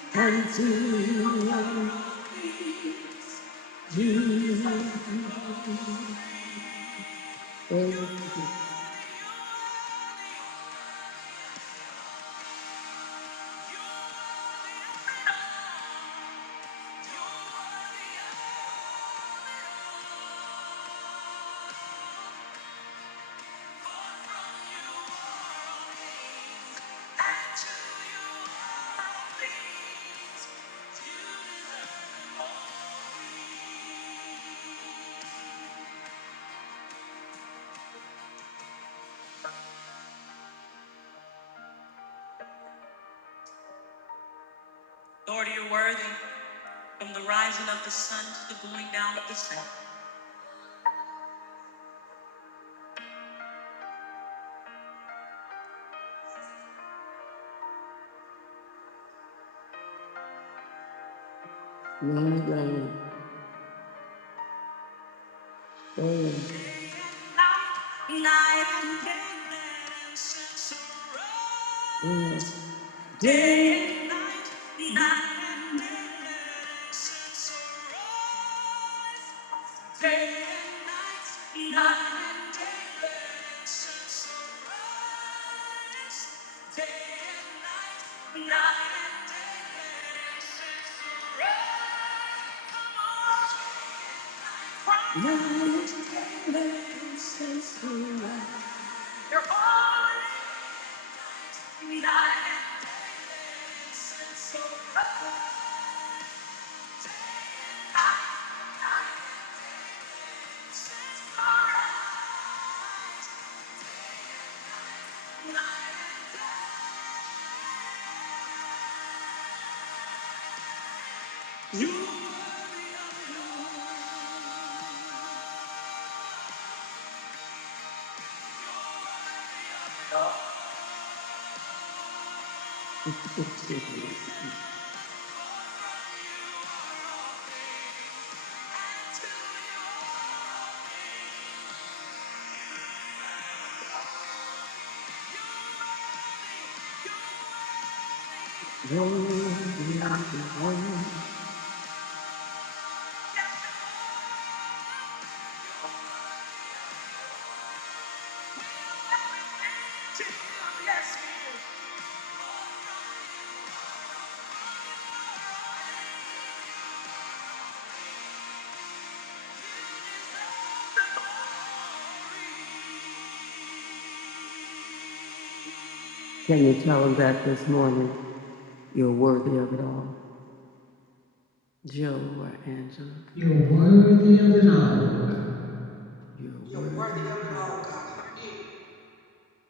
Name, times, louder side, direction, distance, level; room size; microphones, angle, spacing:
voice 1, 0.0-44.8 45.2-178.2 178.9-180.1 181.8-183.2 186.4-187.7 188.2-188.3, left 5 dB, 40° left, 0.4 m, -32 dB
voice 2, 183.3-185.4, left 2 dB, 80° left, 3.6 m, -17 dB
voice 3, 186.7-188.6, left 1 dB, 20° left, 2.2 m, -34 dB
16.5 x 11.5 x 6.1 m
head